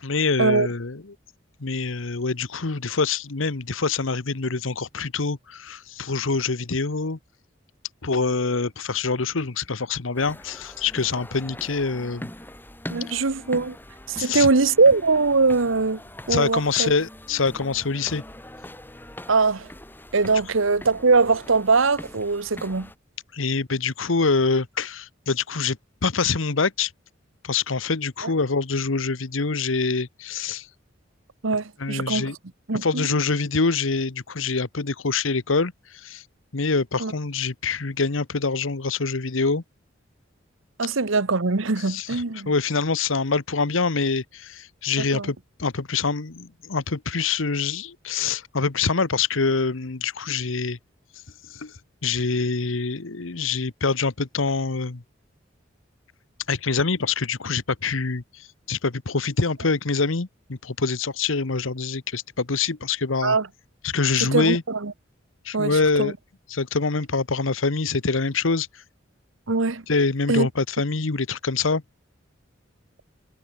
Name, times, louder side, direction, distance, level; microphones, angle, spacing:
voice 1, 0.0-1.0 1.6-7.2 8.0-12.3 14.2-14.5 16.3-18.2 23.3-26.9 27.4-30.7 31.8-32.3 32.8-36.2 36.5-39.6 41.9-50.8 51.5-51.7 52.0-55.0 56.5-63.4 63.8-64.6 65.4-66.1 66.5-68.7 69.9-71.8, left 4 dB, 85° left, 1.1 m, -25 dB
sound 1, 10.1-22.9, left 1 dB, 10° left, 6.6 m, -42 dB
voice 2, 12.9-13.8 14.1-16.0 16.3-16.9 19.3-19.7 20.1-22.9 31.4-32.3 32.7-33.1 37.0-37.1 40.8-42.5 45.1-45.3 63.2-63.5 64.2-64.9 65.5-66.1 69.5-69.8 70.3-70.5, right 4 dB, 85° right, 1.2 m, -21 dB
head